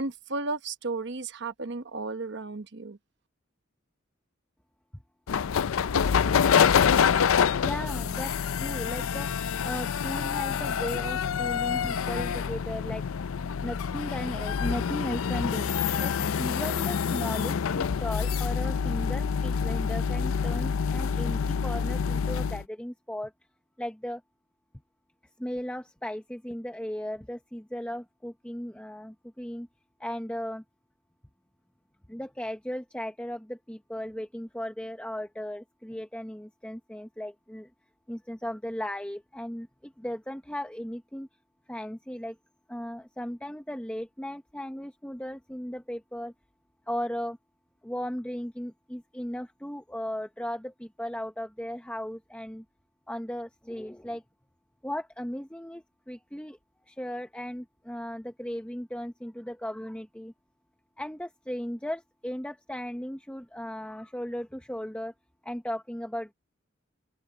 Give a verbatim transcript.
and full of stories happening all around you. Yeah, that's true. Like the uh, food has a way of pulling people together, like nothing can else, nothing else can do. Like even the smallest food stall or a single street vendor can turn an empty corner into a gathering spot. Like the smell of spices in the air, the sizzle of cooking, uh, cooking, and uh, the casual chatter of the people waiting for their orders create an instant sense like mm, instance of the life, and it doesn't have anything fancy. Like uh, sometimes the late night sandwich noodles in the paper or a warm drink in, is enough to uh, draw the people out of their house and on the streets. Like what amazing is quickly shared, and uh, the craving turns into the community, and the strangers end up standing should, uh, shoulder to shoulder and talking about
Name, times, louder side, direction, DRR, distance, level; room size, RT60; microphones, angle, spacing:
voice 1, 0.0-3.0, right 3 dB, 55° right, 1.1 m, -34 dB
sound 1, 5.3-22.6, left 7 dB, 85° left, 0.4 m, -27 dB
voice 2, 7.6-9.3 9.6-13.0 13.6-15.7 16.0-23.3 23.8-24.2 25.4-29.7 30.0-30.6 32.1-37.7 38.1-41.3 41.7-42.4 42.7-46.3 46.9-47.4 47.8-52.6 53.1-54.2 54.8-56.6 56.9-60.3 61.0-65.1 65.4-66.3, equal, 5° left, 0.8 m, -36 dB
open air
head